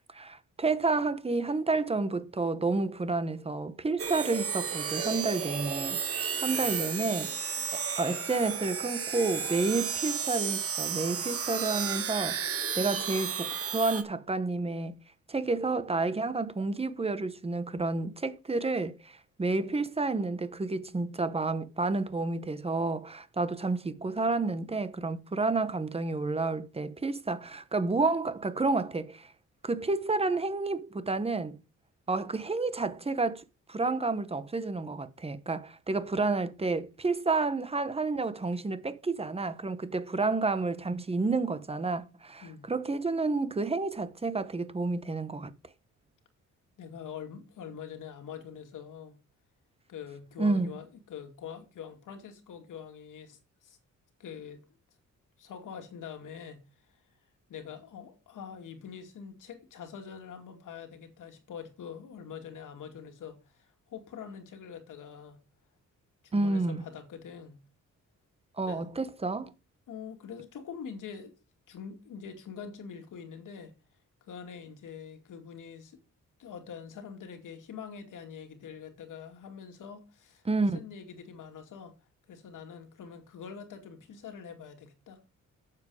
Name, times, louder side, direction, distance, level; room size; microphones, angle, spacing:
voice 1, 0.1-7.3 7.7-14.9 15.3-29.3 29.6-31.6 32.1-45.5 50.4-50.7 66.3-66.8 68.6-69.5 80.4-80.8, right 3 dB, 20° right, 1.0 m, -30 dB
sound 1, 4.0-14.0, right 7 dB, 45° right, 1.3 m, -33 dB
voice 2, 6.5-6.8 42.4-42.7 46.8-49.2 49.9-53.8 54.2-54.6 55.4-56.6 57.5-65.4 66.2-67.6 68.6-68.9 69.9-71.3 71.7-73.7 74.2-76.0 76.4-80.4 80.7-81.9 82.3-85.2, left 7 dB, 80° left, 2.5 m, -44 dB
8.8 x 7.4 x 4.9 m
cardioid pair, 120°, 31 cm